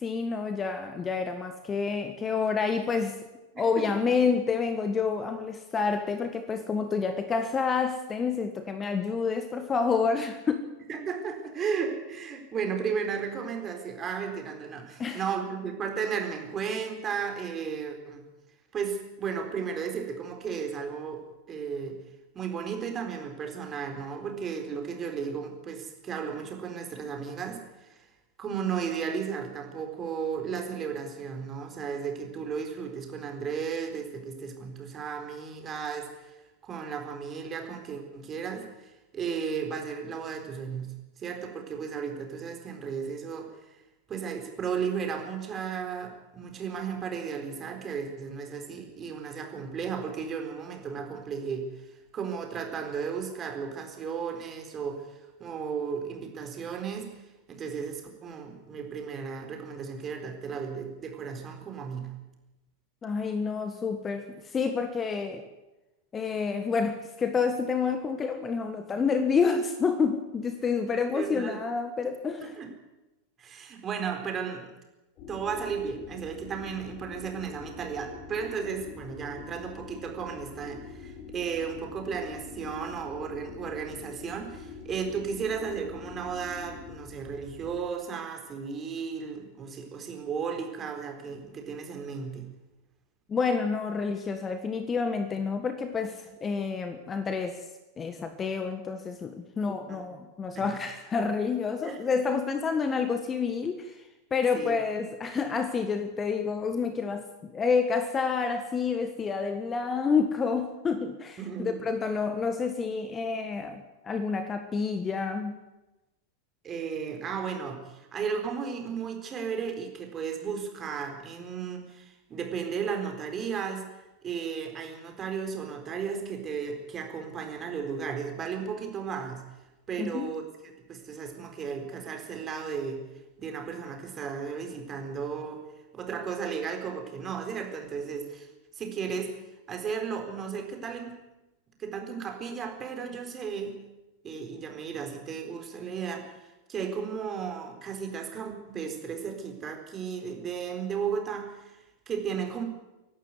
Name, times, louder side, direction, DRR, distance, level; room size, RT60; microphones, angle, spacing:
voice 1, 0.0-3.2 3.6-10.6 15.0-15.2 63.0-65.4 66.1-72.5 93.3-97.6 98.0-104.0 104.3-115.6 130.0-130.3, left 5 dB, 20° left, 8 dB, 1.6 m, -29 dB
voice 2, 3.5-4.1 10.8-18.2 18.7-22.0 22.3-28.1 28.4-43.8 44.1-62.1 70.9-71.6 72.4-72.7 73.4-74.7 75.3-92.5 99.9-100.1 100.5-100.8 101.8-102.0 104.5-104.7 105.0-105.1 111.4-111.9 116.6-129.4 129.9-133.0 133.4-135.6 135.9-141.2 141.8-143.8 144.2-152.6, right 6 dB, 25° right, 3 dB, 4.2 m, -34 dB
sound 1, 75.2-87.8, left 5 dB, 40° left, 2.7 m, -44 dB
24.0 x 12.0 x 9.4 m, 1.0 s
figure-of-eight pair, 90°, 0 cm